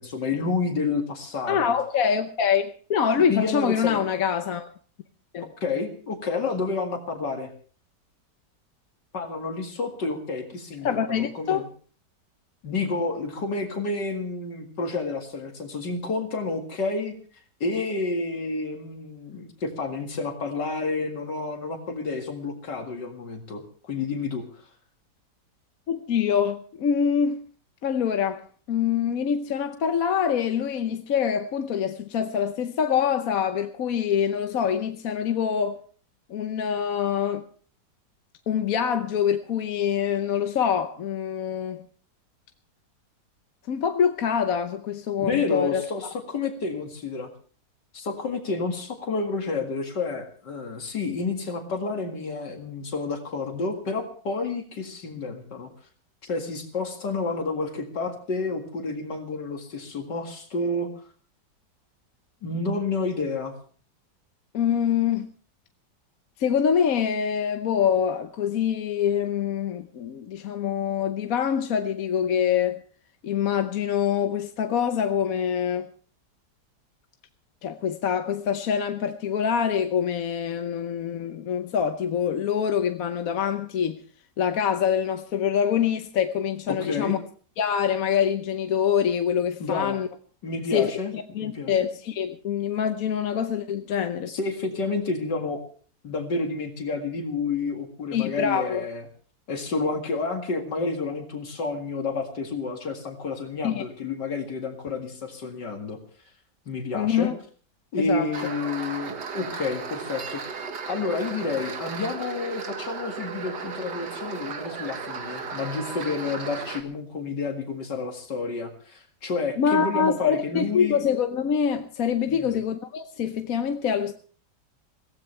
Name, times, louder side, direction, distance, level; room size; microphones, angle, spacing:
voice 1, 0.0-1.7 3.3-4.0 5.4-7.5 9.1-11.7 12.6-17.2 17.6-23.6 23.9-24.4 45.2-47.3 47.9-55.7 56.2-60.9 62.4-63.5 86.7-87.2 89.6-90.0 90.4-91.1 91.4-91.8 94.3-95.6 96.0-99.1 99.5-106.0 106.7-107.3 107.9-121.0 122.3-122.6, left 3 dB, 80° left, 2.6 m, -30 dB
voice 2, 1.5-4.7 5.3-5.5 10.8-11.6 25.9-27.4 27.8-35.8 36.3-37.4 38.5-41.8 43.7-45.8 64.5-65.3 66.4-72.8 73.2-75.9 77.6-84.0 84.4-87.2 87.6-90.1 90.7-94.3 98.1-98.8 103.6-103.8 106.9-107.3 108.0-108.3 119.6-124.1, left 8 dB, 60° left, 1.2 m, -25 dB
sound 1, 108.3-116.8, right 5 dB, 75° right, 2.2 m, -35 dB
22.5 x 16.5 x 3.2 m
omnidirectional pair, 1.8 m